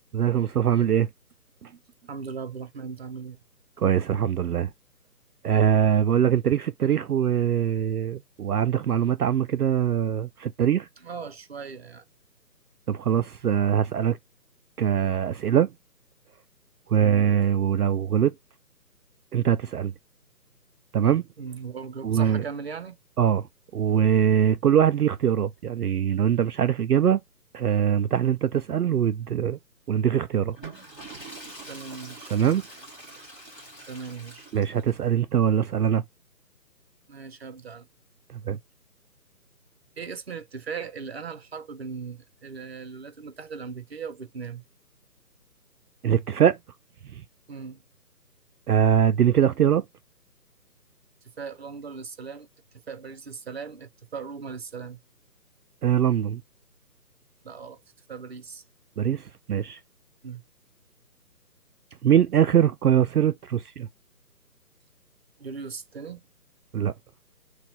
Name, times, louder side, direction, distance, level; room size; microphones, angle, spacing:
voice 1, 0.1-1.1 1.6-1.7 3.8-4.7 5.4-10.9 12.9-14.2 14.8-15.7 16.9-18.3 19.3-19.9 20.9-21.2 22.0-22.4 23.2-23.5 23.7-27.2 27.5-29.6 29.9-30.6 32.3-32.6 34.5-36.0 38.5-38.6 46.0-46.6 48.7-49.8 55.8-56.4 59.0-59.8 62.0-63.9 66.7-66.9, right 9 dB, 65° right, 0.5 m, -22 dB
voice 2, 2.1-3.4 11.0-12.0 17.0-17.3 21.4-23.0 31.7-32.3 33.8-34.5 37.1-37.9 40.0-44.6 47.5-47.8 51.4-52.5 52.9-55.0 57.4-57.8 58.1-58.6 60.2-60.4 65.4-66.2, right 5 dB, 40° right, 0.8 m, -38 dB
Water / Toilet flush, 30.5-35.0, right 2 dB, 5° left, 0.9 m, -44 dB
4.1 x 2.3 x 4.0 m
figure-of-eight pair, 150°, 49 cm